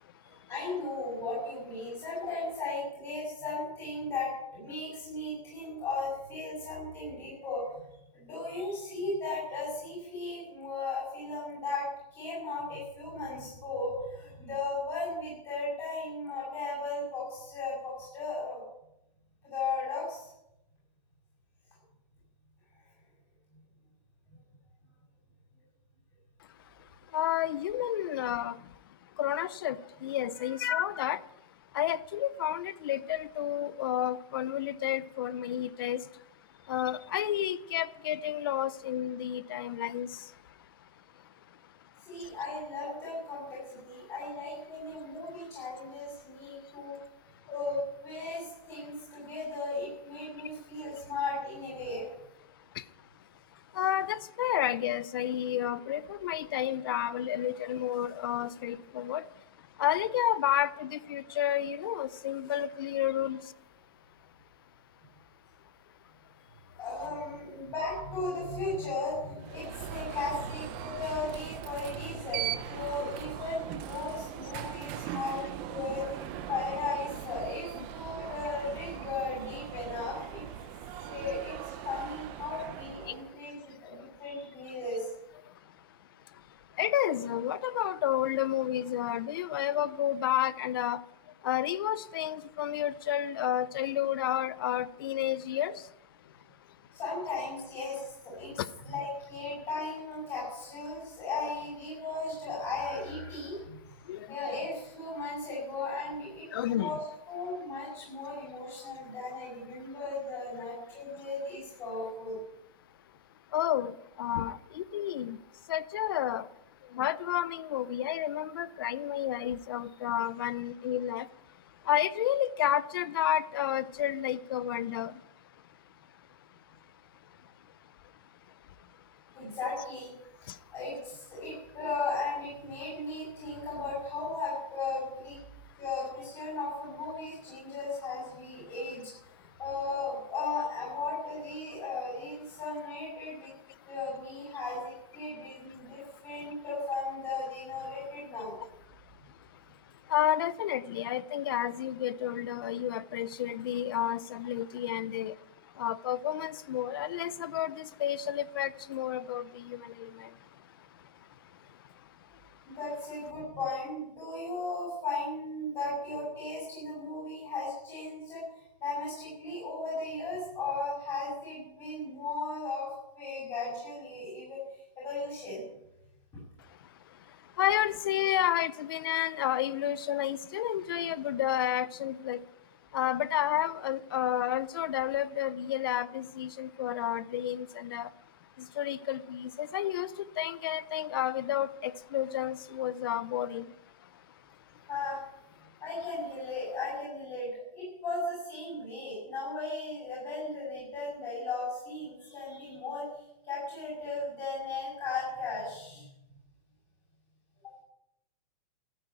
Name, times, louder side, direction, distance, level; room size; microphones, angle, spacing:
voice 1, 0.2-7.6 8.1-18.6 19.4-20.3 30.3-30.6 42.0-47.0 47.5-52.1 63.2-63.3 66.8-75.4 75.7-76.0 76.5-80.4 81.1-85.1 96.9-98.5 98.8-103.8 104.3-107.0 107.3-112.4 129.3-130.1 130.4-135.4 135.8-139.1 139.4-143.5 143.9-148.6 162.6-175.6 176.3-176.4 194.9-195.2 195.8-203.1 203.4-206.1, left 3 dB, 20° left, 6.2 m, -36 dB
voice 2, 26.8-28.7 29.1-31.2 31.7-36.2 36.7-40.6 41.2-41.3 42.2-42.4 52.7-52.9 53.5-59.4 59.8-63.5 81.0-81.1 83.0-83.2 83.7-83.8 85.4-85.5 86.3-86.5 86.7-95.9 96.2-96.3 98.6-98.7 104.0-104.6 106.5-106.9 113.5-115.4 115.7-116.5 116.8-125.3 127.4-127.5 130.5-130.6 143.8-143.9 146.1-146.2 149.1-149.6 150.0-155.4 155.7-161.9 162.3-162.5 176.6-182.4 182.9-188.1 188.6-194.2, left 12 dB, 35° left, 0.5 m, -31 dB
Alarm, 69.4-83.3, right 12 dB, 20° right, 0.5 m, -40 dB
13.5 x 10.0 x 9.2 m
hypercardioid pair, 175°, 21 cm